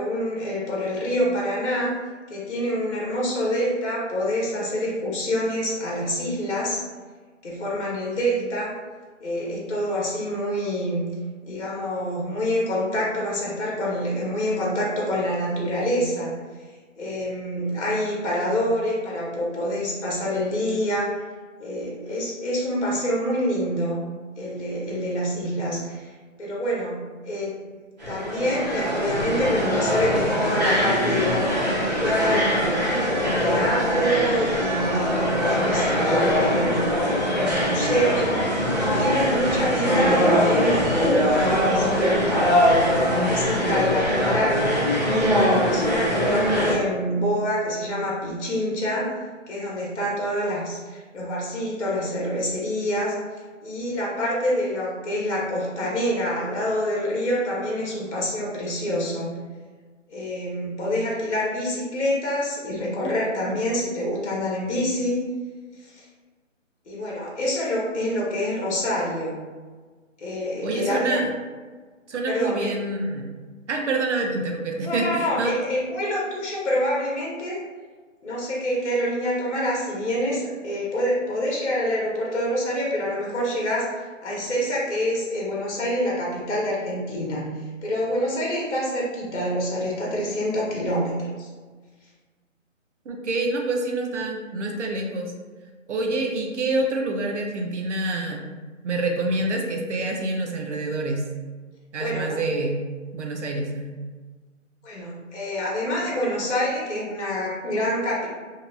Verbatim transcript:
Un, eh, por el río Paraná, que tiene un hermoso delta, podés hacer excursiones a las islas que forman el delta. Eh, es todo así muy, digamos, muy en contacto, vas a estar con, muy en contacto con la naturaleza. Eh, hay paradores para podés pasar el día. Eh, es, es un paseo muy lindo el de, el de las islas. Pero bueno, eh, también, obviamente, cuando sabe que tenemos la parte de Pichincha, que es donde están todos los barcitos, las cervecerías, y la parte de lo que es la costanera al lado del río también es un paseo precioso. Eh, podés alquilar bicicletas y recorrer también si te gusta andar en bici. Y bueno, eso es lo, es, lo que es Rosario. Eh, Oye, suena, suena como bien... Ah, perdóname, te interrumpí. No, no, no, el, el vuelo tuyo probablemente... No sé qué, qué aerolínea tomarás, si vienes, eh, podés, podés llegar al aeropuerto de Rosario, pero a lo mejor llegás a Ezeiza, que es eh, Buenos Aires, la capital de Argentina. Pero Buenos Aires está cerquita de Rosario, está a trescientos kilómetros. Ok, no, pues sí, no está, no está lejos. Oye, ¿y qué otro lugar de Argentina me recomiendas que esté así en los alrededores? Además bueno, de Buenos Aires. Bueno, eh, además de Buenos Aires, que es una gran capital,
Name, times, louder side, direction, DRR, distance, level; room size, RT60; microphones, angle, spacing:
voice 1, 0.0-2.0 2.3-6.8 7.4-8.8 9.2-11.0 11.4-16.3 17.0-21.2 21.6-24.0 24.4-26.1 26.4-27.0 27.2-27.6 28.1-32.6 33.2-44.8 45.3-49.1 49.5-53.2 53.6-59.3 60.1-65.2 65.8-66.0 66.9-69.4 70.2-71.3 72.3-72.7 74.8-77.6 78.2-83.9 84.2-91.5 102.0-102.4 104.8-108.3, equal, 60° left, -4 dB, 0.9 m, -26 dB
sound 1, 28.0-46.8, equal, 35° right, 0.8 m, -22 dB
voice 2, 62.7-63.1 63.5-63.6 70.6-71.3 72.1-73.3 73.7-75.6 93.1-95.3 95.9-98.4 98.8-101.3 101.9-102.9 103.1-103.9, right 2 dB, 65° right, 1 dB, 0.7 m, -27 dB
2.8 x 2.6 x 2.2 m, 1.4 s
hypercardioid pair, 160°, 38 cm